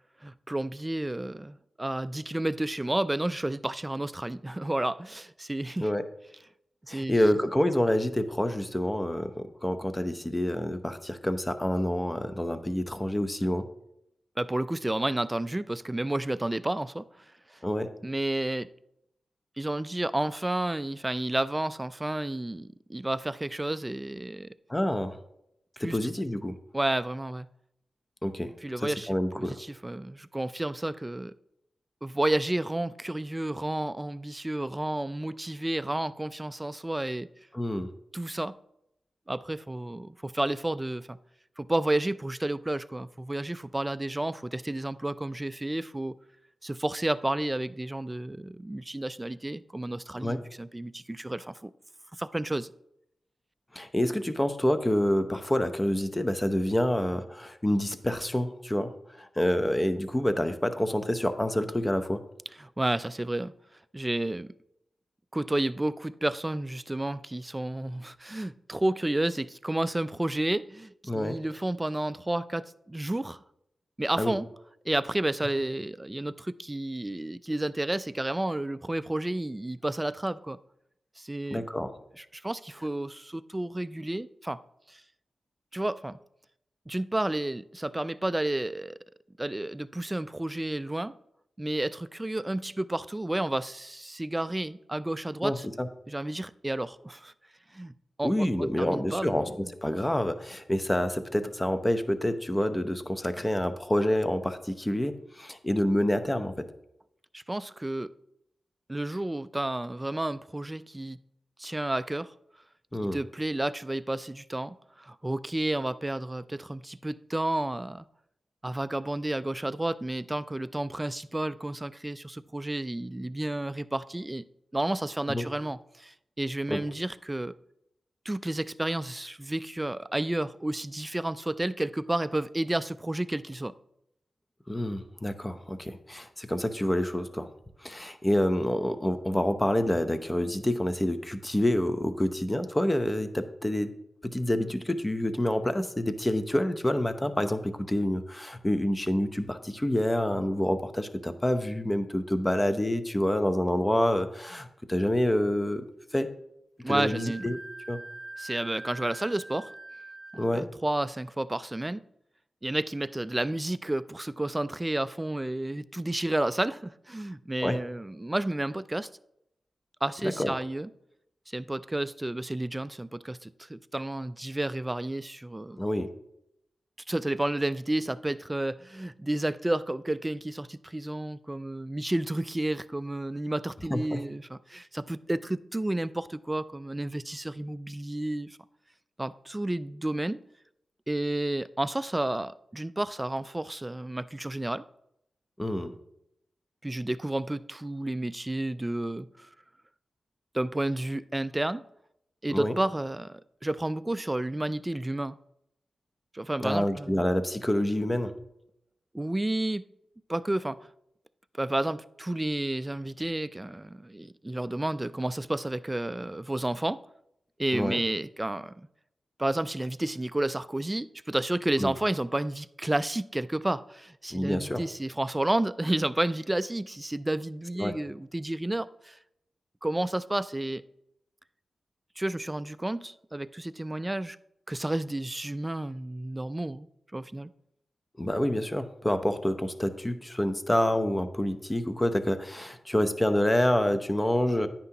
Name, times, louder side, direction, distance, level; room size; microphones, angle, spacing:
voice 1, 0.2-5.9 6.9-7.2 14.4-17.0 17.5-17.6 18.0-18.7 19.6-24.5 25.8-26.0 26.7-27.5 28.6-31.3 32.0-37.3 38.1-38.5 39.3-41.2 41.6-46.2 46.6-51.7 52.2-52.7 62.6-63.5 63.9-64.5 65.3-73.4 74.0-74.5 74.9-80.6 81.2-81.7 82.2-84.6 84.9-85.0 85.7-86.2 86.9-89.0 89.4-91.1 91.6-95.7 96.1-97.3 97.7-97.9 98.2-99.5 107.3-108.1 108.9-111.2 111.6-112.3 113.1-118.1 118.6-124.5 124.7-127.5 128.3-133.7 156.8-157.4 158.4-159.7 160.3-162.0 162.6-169.1 170.0-170.9 171.5-175.8 177.1-188.6 189.2-190.4 191.1-194.8 196.8-199.5 200.5-201.8 202.4-205.4 206.3-207.2 209.1-209.8 210.3-210.8 211.5-217.0 217.6-218.7 219.4-229.2 229.8-230.8 232.2-234.4 234.7-237.5, right 1 dB, 15° right, 0.3 m, -31 dB
voice 2, 6.9-13.7 17.6-17.9 24.7-25.2 25.8-26.6 28.2-28.5 28.8-29.6 37.5-37.9 50.2-50.4 53.7-58.9 59.2-62.2 71.1-71.4 74.2-74.4 81.5-81.9 95.4-95.9 98.2-106.7 112.9-113.2 125.3-125.5 126.7-126.8 134.7-137.5 137.8-143.9 144.2-155.9 156.1-156.3 156.9-157.6 157.9-158.0 160.4-160.7 167.6-167.8 170.2-170.5 175.8-176.1 183.9-184.2 195.6-195.9 202.5-202.8 206.6-208.3 217.7-218.0 221.8-221.9 224.3-224.8 227.8-227.9 238.2-244.7, left 1 dB, 15° left, 0.8 m, -27 dB
Wind instrument woodwind instrument, 156.9-160.6, right 2 dB, 45° right, 2.4 m, -44 dB
10.0 x 9.6 x 2.9 m
cardioid pair, 75°, 0 cm